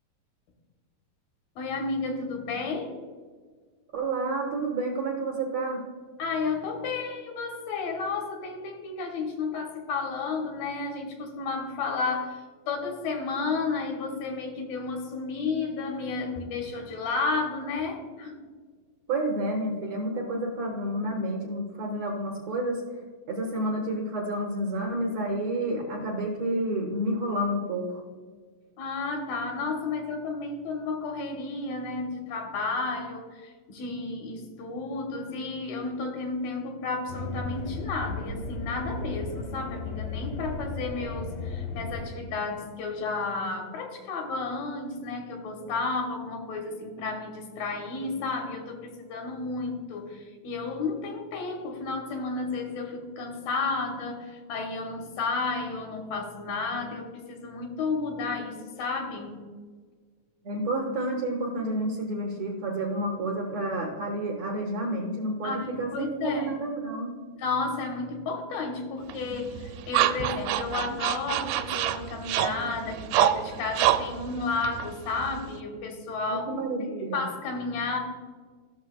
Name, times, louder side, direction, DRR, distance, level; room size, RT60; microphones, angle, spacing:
voice 1, 1.6-3.0 6.2-12.4 12.7-18.3 28.8-59.4 65.4-66.6 67.4-76.4 76.8-78.0, left 4 dB, 85° left, 2 dB, 2.9 m, -32 dB
voice 2, 3.9-5.8 19.1-22.8 23.3-28.0 60.4-67.1 76.3-77.2, right 1 dB, 65° right, 0 dB, 1.8 m, -30 dB
sound 1, 37.1-42.1, left 3 dB, 65° left, 1.5 m, -35 dB
sound 2, 69.1-75.6, right 11 dB, 85° right, 2.3 m, -28 dB
15.0 x 6.4 x 2.3 m, 1.6 s
omnidirectional pair, 4.1 m